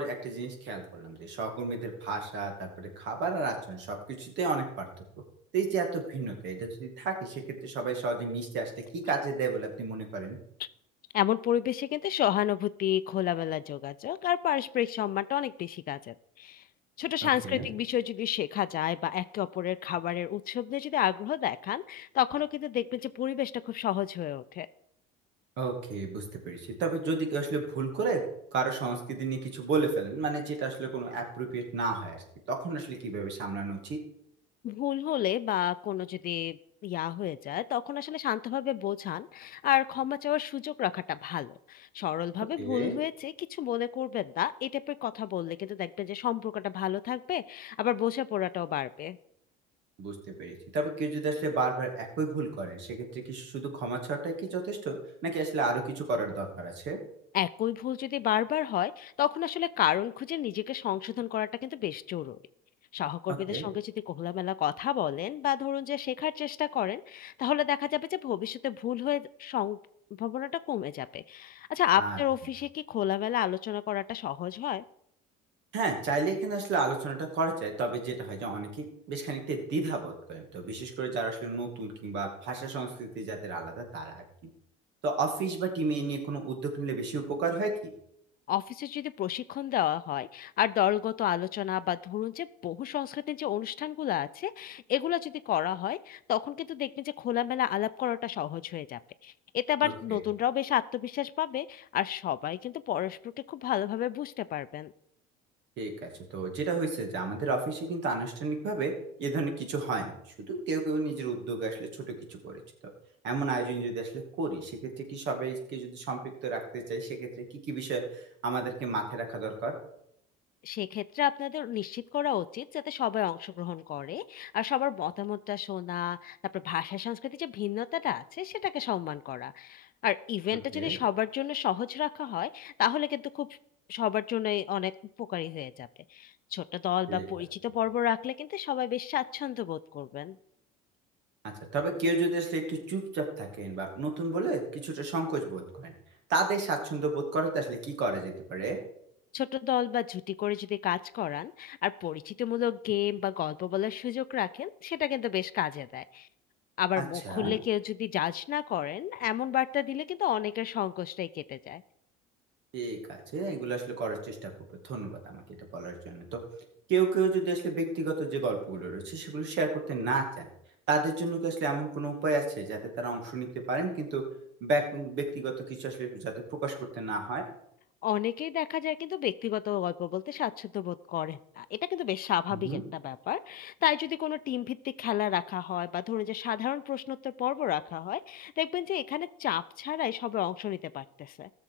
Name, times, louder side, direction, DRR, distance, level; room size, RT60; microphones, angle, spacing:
voice 1, 0.0-4.9 5.5-10.4 17.2-17.7 25.6-28.2 28.5-34.0 42.6-43.0 50.0-55.0 55.2-57.0 63.5-63.6 72.0-72.2 75.7-84.2 85.0-87.9 99.8-100.2 105.8-108.9 109.2-110.2 110.5-112.6 113.2-114.1 114.4-119.8 130.7-131.0 137.1-137.3 141.4-145.9 146.3-148.8 157.0-157.5 162.7-164.5 164.8-165.4 165.7-166.4 166.9-170.5 170.9-174.2 174.6-177.4 182.5-182.8, right 3 dB, 65° right, 4 dB, 2.4 m, -32 dB
voice 2, 11.1-16.6 17.0-24.7 34.6-49.2 57.3-62.4 62.9-69.8 70.2-74.8 88.5-104.9 120.6-133.5 133.9-134.9 135.2-140.4 149.3-156.3 156.8-161.8 178.0-191.5, left 12 dB, 50° left, 15 dB, 0.5 m, -31 dB
14.5 x 6.8 x 4.7 m, 0.73 s
supercardioid pair, 85°, 20 cm